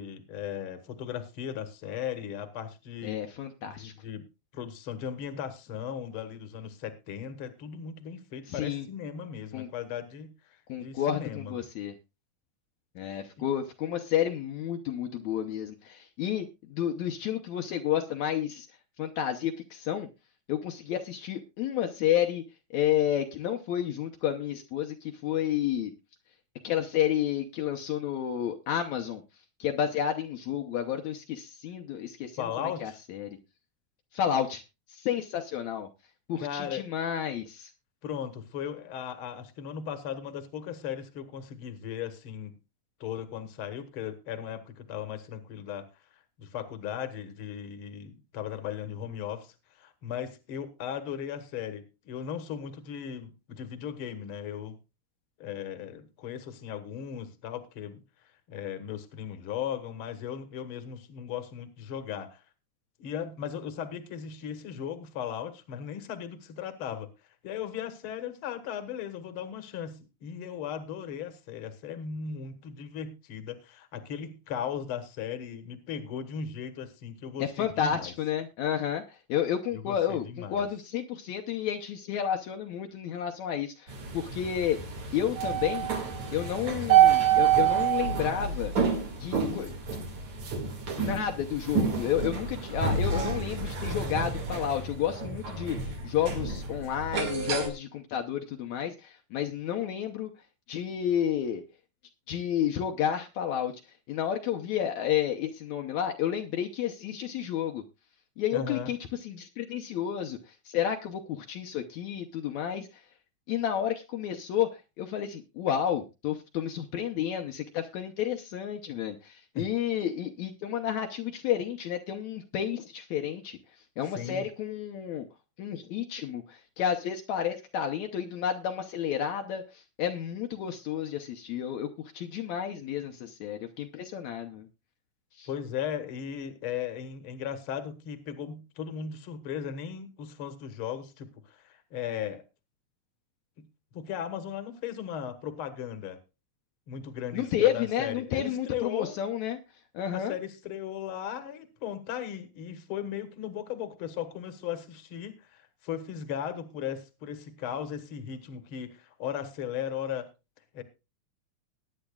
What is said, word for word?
é, fotografia da série, a parte de, É de, fantástico. de produção, de ambientação dali dos anos setenta, é tudo muito bem feito, parece Sim, cinema mesmo, é con- qualidade de, de concordo com cinema. você. É, E, ficou, ficou uma série muito, muito boa mesmo. E do, do estilo que você gosta, mais fantasia, ficção, eu consegui assistir uma série é, que não foi junto com a minha esposa, que foi aquela série que lançou no Amazon, que é baseada em um jogo. Agora eu tô esquecendo, esquecendo como é que é a Fallout, série. Fallout. Sensacional. Curti cara, demais. pronto, foi a- a- acho que no ano passado uma das poucas séries que eu consegui ver assim toda quando saiu, porque era uma época que eu estava mais tranquilo da de faculdade, de estava trabalhando de home office, mas eu adorei a série. Eu não sou muito de, de videogame, né? Eu é, conheço assim alguns e tal, porque é, meus primos jogam, mas eu, eu mesmo não gosto muito de jogar. E a- mas eu, eu sabia que existia esse jogo, Fallout, mas nem sabia do que se tratava. E aí eu vi a série, eu disse, ah, tá, beleza, eu vou dar uma chance. E eu adorei a série. A série é muito divertida. Aquele caos da série me pegou de um jeito assim que eu É gostei fantástico, demais. né? Aham. Eu, eu Eu concordo, gostei eu concordo demais. cem por cento e a gente se relaciona muito em relação a isso. Porque eu também, eu não, eu, eu não lembrava de co- nada do jogo. Eu, eu nunca, ti- ah, eu, eu não lembro de ter jogado Fallout. Eu gosto muito de jogos online, jogos de computador e tudo mais, mas não lembro de, de jogar Fallout. E na hora que eu vi é, esse nome lá, eu lembrei que existe esse jogo. E aí eu cliquei, Aham. tipo assim, despretensioso. Será que eu vou curtir isso aqui e tudo mais? E na hora que começou, eu falei assim: Uau, tô, tô me surpreendendo, isso aqui tá ficando interessante, velho. E, e, e tem uma narrativa diferente, né? Tem um pace diferente. É uma série Sim. com com um ritmo que às vezes parece que tá lento, aí do nada dá uma acelerada. É muito gostoso de assistir. Eu, eu curti demais mesmo essa série. Eu fiquei impressionado, mano. Pois é, e é, é en- é engraçado que pegou todo mundo de surpresa, nem os fãs dos jogos, tipo, é, porque a Amazon ela não fez uma propaganda muito grande em Não cima da teve, né? Não série. Ela teve muita estreou, promoção, né? a Aham. série estreou lá e pronto, tá aí. E foi meio que no boca a boca. O pessoal começou a assistir, foi fisgado por esse, por esse caos, esse ritmo que ora acelera, ora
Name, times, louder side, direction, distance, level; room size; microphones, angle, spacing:
voice 1, 0.0-3.2 3.7-4.3 4.5-11.5 13.0-13.5 32.4-33.0 36.4-36.8 38.0-42.6 43.0-45.9 46.4-54.8 55.4-58.0 58.5-62.4 63.0-67.1 67.4-78.1 79.7-80.7 108.5-108.9 119.5-119.7 124.1-124.4 135.5-142.4 143.6-143.7 143.9-146.2 146.9-149.2 150.1-160.3 160.7-160.8, left 8 dB, 55° left, 1.9 m, -37 dB
voice 2, 3.0-3.9 8.5-8.9 9.5-9.7 10.7-11.9 13.0-18.7 19.0-20.1 20.5-22.4 22.7-25.9 26.6-29.2 29.6-32.4 32.8-33.3 34.1-34.6 34.9-35.9 36.3-37.7 77.4-84.8 85.1-85.9 86.3-88.7 89.2-89.7 90.9-95.8 96.0-100.3 100.7-101.6 102.3-103.7 104.1-107.8 108.4-112.9 113.5-114.7 115.0-123.6 124.0-125.3 125.6-134.7 135.4-135.5 147.3-149.6 149.9-150.4, left 10 dB, 75° left, 2.0 m, -31 dB
sound 1, 83.9-97.7, right 7 dB, 60° right, 3.3 m, -28 dB
20.5 x 9.6 x 2.3 m
omnidirectional pair, 3.6 m